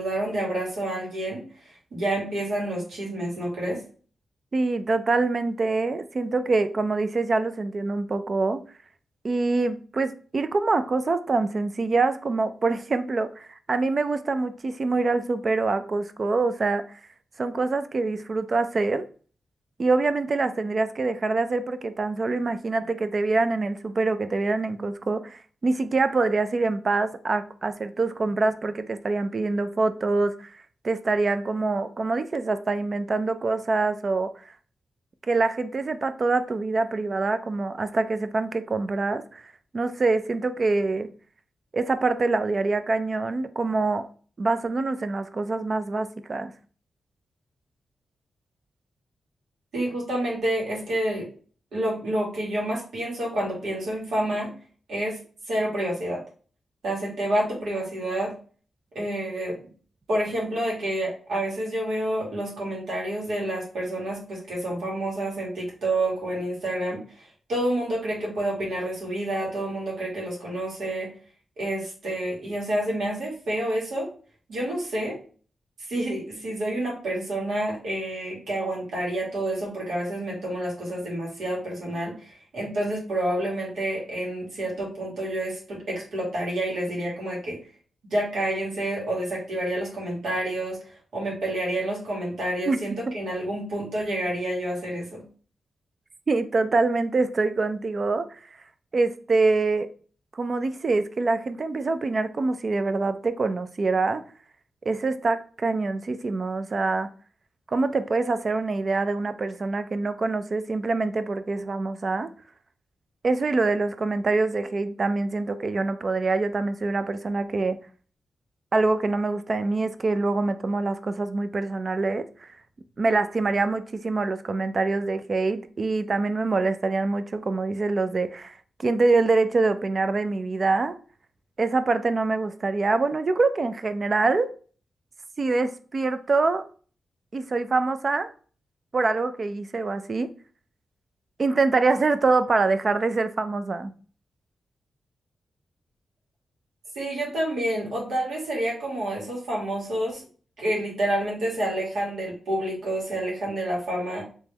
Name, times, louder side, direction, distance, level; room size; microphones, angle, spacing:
voice 1, 0.0-1.4 1.9-3.8 49.7-51.3 51.7-54.5 54.9-55.2 55.5-56.2 56.8-58.3 58.9-59.6 60.1-71.1 71.6-74.1 74.5-75.2 75.9-87.6 88.1-90.8 91.1-95.2 147.0-150.2 150.6-154.2, right 1 dB, 90° right, 1.8 m, -28 dB
voice 2, 4.5-8.6 9.2-16.8 17.4-19.1 19.8-30.5 30.8-34.3 35.3-41.1 41.7-44.1 44.4-46.5 92.7-92.8 93.1-93.2 96.3-98.3 98.9-99.9 100.3-104.2 104.9-107.1 107.7-112.3 113.2-117.8 118.7-122.5 123.0-131.0 131.6-134.5 135.4-136.6 137.3-138.3 138.9-140.3 141.4-143.9, right 3 dB, 40° right, 0.4 m, -25 dB
3.4 x 3.0 x 3.3 m
wide cardioid pair, 115°, 0 cm